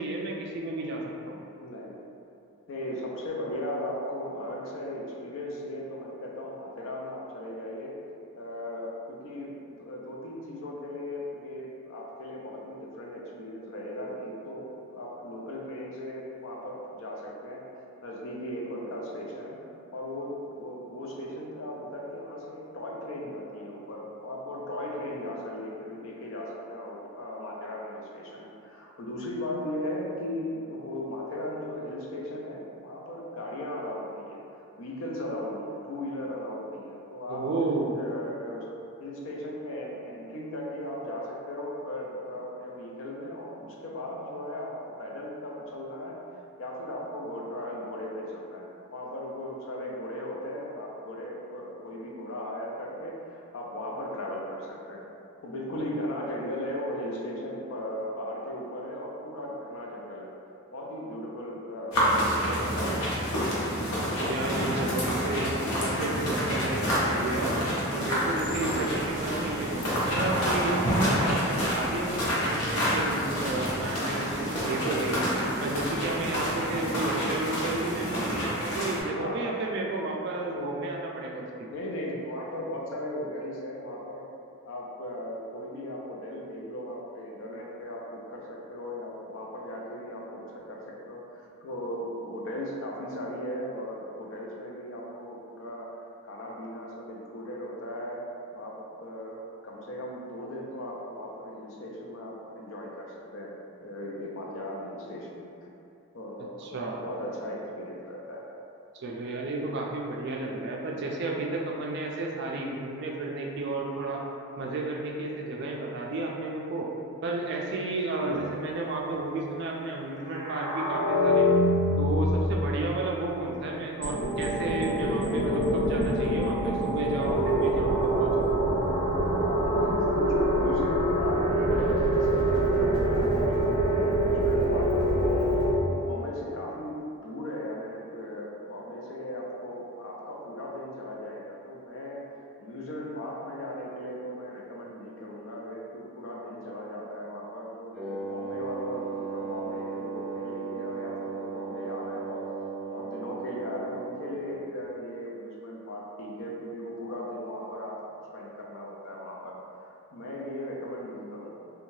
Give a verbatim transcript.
ये मैं किसी में भी जा सकता हूँ। नहीं नहीं, सबसे बढ़िया आपको अलग से एक्सपीरियंस चाहिए तो मैं कहता हूँ माथेरान आप चले जाइए। अ, क्योंकि दो तीन चीज़ों के लिए ये आपके लिए बहुत ही डिफरेंट एक्सपीरियंस रहेगा। एक तो आप लोकल ट्रेन से वहाँ पर जा सकते हैं, नज़दीकी एक वर्कल स्टेशन है। और वो वो, वो स्टेशन पे आप उतर के वहाँ से एक टॉय ट्रेन जाती है ऊपर, तो आप वो टॉय ट्रेन जा सक लेके लेके जा सकते हैं out a, Matheran hill station. और दूसरी बात यह है कि वो माथेरान जो हिल स्टेशन है वहाँ पर गाड़ियां अलाउड नहीं है, व्हीकल्स अलाउड नहीं है, टू व्हीलर अलाउड नहीं है। तो आप ओह। हिल स्टेशन के एंट्री तक ही आप जा सकते हो अ, अपने व्हीकल में, और उसके बाद जो है आपको पैदल कम चलना है या फिर आपको घो, अ, घोड़े पे चलना है। वहाँ पर बहुत सारे घोड़े होते हैं, आप घोड़े को, कोई भी घोड़ा हायर करके आप वहाँ पर ट्रैवल कर सकते हैं। वो बिल्कुल ही घना जंगल है, वो हिल स्टेशन पहाड़ के ऊपर है और पूरा घना जंगल है। बहुत ही ब्यूटीफुल प्लेस है वो वाला। तो यार ये तो बहुत सही सही सजेशन है यार, ये बिल्कुल इसी सजेशन को फॉलो करेंगे। अच्छा ये आगे मतलब देखो कि मसूरी में आपको फिर कोई होटल वोटल भी मिल मिलेंगे इस जगह पे, या फिर मेरे को वापस घूमने आना पड़ेगा उसके लिए? नहीं नहीं, वहाँ पर बहुत सारे होटल्स हैं वहाँ पर। आप अ, कोई भी आप होटल देख लो, आप इंटरनेट पे आप बुक कर सकते हो या वहाँ पर जाके भी आप बुक कर सकते हो। तो होटल्स काफ़ी सारी है, और होटल्स में भी आपको पूरा खाना पीना सब इंक्लूडेड होता है। तो आप अ, कम से कम दो दिन तो आप वहाँ पर हिल स्टेशन में आप एंजॉय कर सकते हैं। अ, ये माथेरान हिल स्टेशन तो अच्छा। बहुत अच्छा एक्सपीरियंस रहता है। चलो यार, ये तो काफी बढ़िया लग रहा है। पर जैसे अभी तक अपन ने ऐसे सारी घूमने फिरने की और थोड़ा मजे करने की ऐसे जगहें बता दी आपने मेरे को। पर ऐसी अ, जैसे मैंने वहां पे वो भी सुना है, अपने अम्यूजमेंट पार्क भी काफी सारे हैं। तो सबसे बढ़िया वाला वो कौन सा है, मैं और कैसे मैं वहां पे मतलब कब जाना चाहिए वहां पे? सुबह जाओ, दिन में जाओ, कब पहुंचो? ये जो अम्यूजमेंट पार्क है, जैसे अभी आपने बोला कि अम्यूजमेंट पार्क है, वो बॉम्बे से काफी दूर है। यानी अ, बॉम्बे से आपको आपका पूरा दिन चला जाएगा। तो मैं अम्यूजमेंट पार्क में जाने के लिए तो मैं रेकमेंड नहीं करूंगा। एक तो पूरा दिन चला जाता है वहां पर, तो वो बॉम्बे वालों बॉम्बे के लोगों के लिए या, या फिर जो बॉम्बे आ रहे हैं बहुत बहुत दिनों के लिए आ रहे हैं उनके लिए अ, ये अम्यूजमेंट पार्क ठीक है, क्योंकि वो पूरा दिन वहां पर आपको स्पेंड करना होता है वहां पर। मैं ये रेकमेंड नहीं करूंगा।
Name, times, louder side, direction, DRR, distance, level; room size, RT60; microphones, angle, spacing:
voice 1, 0.0-1.4 37.3-38.0 64.2-67.6 67.9-70.8 71.0-75.2 75.6-81.7 106.6-107.0 108.9-114.2 114.6-116.9 117.2-121.5 122.0-128.5, right 2 dB, 50° right, -1 dB, 0.3 m, -32 dB
voice 2, 1.6-2.0 2.7-8.0 8.4-17.6 18.0-19.6 19.9-37.5 37.9-38.6 39.0-46.2 46.6-55.0 55.4-60.3 60.7-63.5 68.6-68.9 76.7-76.8 79.1-79.5 80.5-80.7 81.7-84.2 84.7-96.0 96.2-98.2 98.5-103.5 103.8-105.5 106.1-108.4 110.8-110.9 114.6-114.8 118.2-118.4 129.7-152.5 152.9-158.0 158.3-161.5, left 1 dB, 65° left, -2 dB, 0.4 m, -37 dB
sound 1, 61.9-79.0, equal, 85° left, 0.8 m, -28 dB
sound 2, 120.3-123.0 124.0-135.7, equal, 25° left, 0.8 m, -25 dB
Wind instrument woodwind instrument, 147.9-154.5, right 5 dB, 5° right, 1.0 m, -36 dB
2.6 x 2.2 x 3.1 m, 2.6 s
head